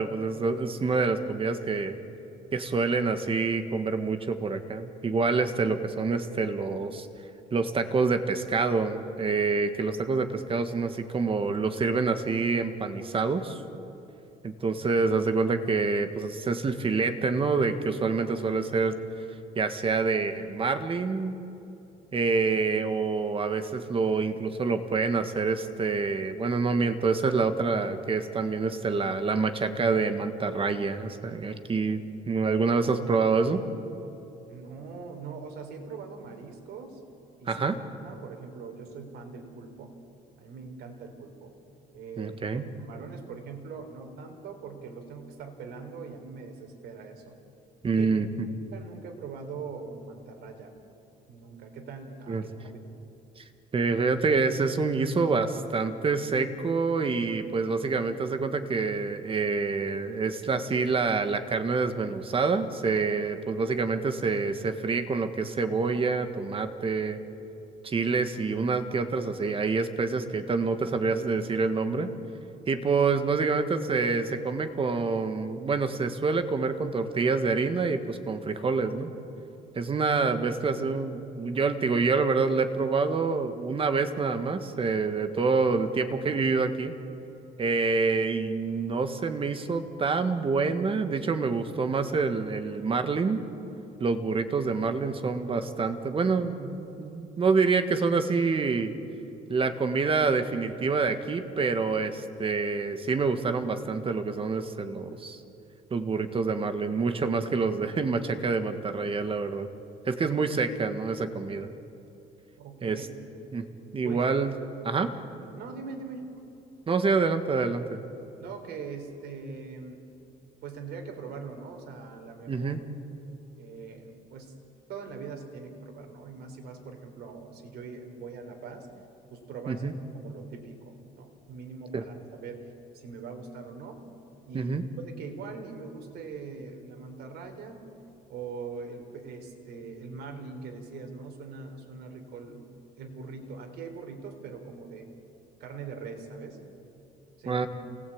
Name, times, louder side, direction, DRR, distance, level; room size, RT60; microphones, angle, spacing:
voice 1, 0.0-2.0 2.5-7.1 7.5-13.6 14.4-19.0 19.6-21.4 22.1-32.0 32.3-33.6 37.5-37.8 42.2-42.6 47.8-48.3 52.3-52.4 53.4-53.5 53.7-67.2 67.8-72.1 72.7-79.1 79.8-86.9 87.6-93.4 94.0-98.9 99.5-105.4 105.9-109.7 110.1-111.7 112.8-113.0 113.5-113.7 113.9-114.5 114.8-115.1 116.9-118.0 122.5-122.8 129.7-129.9 131.9-132.0 134.5-134.8 147.5-147.7, right 4 dB, 35° right, 9 dB, 1.8 m, -27 dB
voice 2, 34.5-37.0 37.4-40.0 40.4-41.6 41.9-47.4 48.0-48.1 48.7-50.7 51.3-52.9 112.6-113.0 114.0-114.3 115.4-116.3 118.4-120.0 120.6-122.7 123.6-124.5 124.9-128.9 129.3-129.9 130.1-134.1 134.5-134.8 135.0-137.9 138.3-142.7 143.0-145.1 145.6-146.6 147.4-147.7, right 5 dB, 75° right, 4 dB, 4.1 m, -42 dB
28.5 x 19.5 x 8.8 m, 2.9 s
cardioid pair, 110°, 17 cm